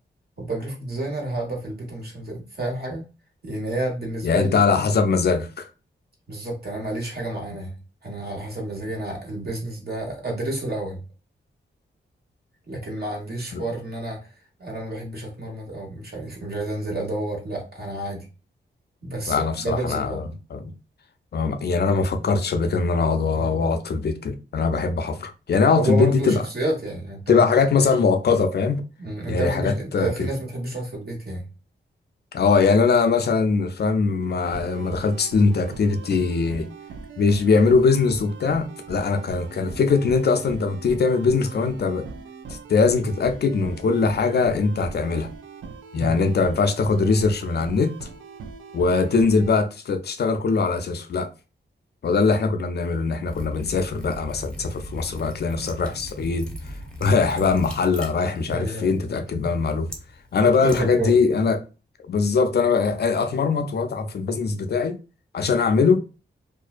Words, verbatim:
وابقى جرافيك ديزاينر هبقى في البيت ومش هنزل، فاهم حاجة؟ يعني هي يعني بالنسبة انت لي. على حسب مزاجك. بالظبط، يعني أنا ماليش حاجة معينة، يعني أنا على حسب مزاجي، أنا البيزنس ده أدرسه الأول، لكن ما عنديش حوار إن أنا أنا ما بحبش أتمرمط أو مش عارف إيه، مش عايز أنزل أدور، لا أنا عادي، بس لا انا بصراحه بدرس الأول. انا أنا- يعني انا ما فكرتش قبل كده ان انا اقعد اقعد في البيت كده، انا بحب حفر يعني اقعد في هو البيت دي برضه تبقى شخصيات، يعني أنت تبقى حاجات مثلا مؤقته، فاهم؟ مم، أنت ما يعني بتحبش، حاجات أنت في ناس كده. ما بتحبش تقعد في البيت يعني. اه يعني انا مثلا فاهم، ما- لما دخلت ستودنت اكتيفيتي مش بيعملوا بيزنس وبتاع، لا انا كان كان فكره ان انت اصلا انت لما تيجي تعمل بيزنس كمان انت ب- أنت لازم تتاكد من كل حاجه انت هتعملها. يعني انت ما ينفعش تاخد ريسيرش من على النت وتنزل بقى تشت- تشتغل كله على اساسه، لا. وده اللي احنا كنا بنعمله، ان احنا كنا بنسافر بقى، مثلا تسافر في مصر بقى تلاقي نفسك رايح الصعيد، رايح بقى المحله، رايح مش عارف فين، أيوه. تتاكد بقى من المعلومه. انا بقى الحاجات خبرات. دي انا بالظبط انا بقى اتمرمط واتعب في البيزنس بتاعي عشان اعمله،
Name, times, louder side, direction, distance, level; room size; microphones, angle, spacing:
voice 1, 0.4-3.0 3.4-4.6 6.3-7.7 8.0-11.0 12.7-14.2 14.6-18.3 19.0-20.2 23.3-23.6 25.7-27.4 29.0-31.5 45.9-46.2 58.5-59.5 60.4-61.2, right 1 dB, 55° right, 1.2 m, -30 dB
voice 2, 4.2-5.7 13.5-13.6 19.3-20.7 21.3-26.4 27.3-28.8 29.3-30.3 32.3-36.7 37.2-42.1 42.5-45.3 45.9-48.1 48.7-51.3 52.0-56.5 57.0-59.9 60.3-61.6 62.0-65.0 65.3-66.1, left 4 dB, 55° left, 0.4 m, -21 dB
sound 1, 34.4-49.6, right 4 dB, 80° right, 0.4 m, -40 dB
Liquid, 53.2-61.5, equal, 5° left, 0.7 m, -39 dB
2.4 x 2.1 x 2.3 m
cardioid pair, 50°, 20 cm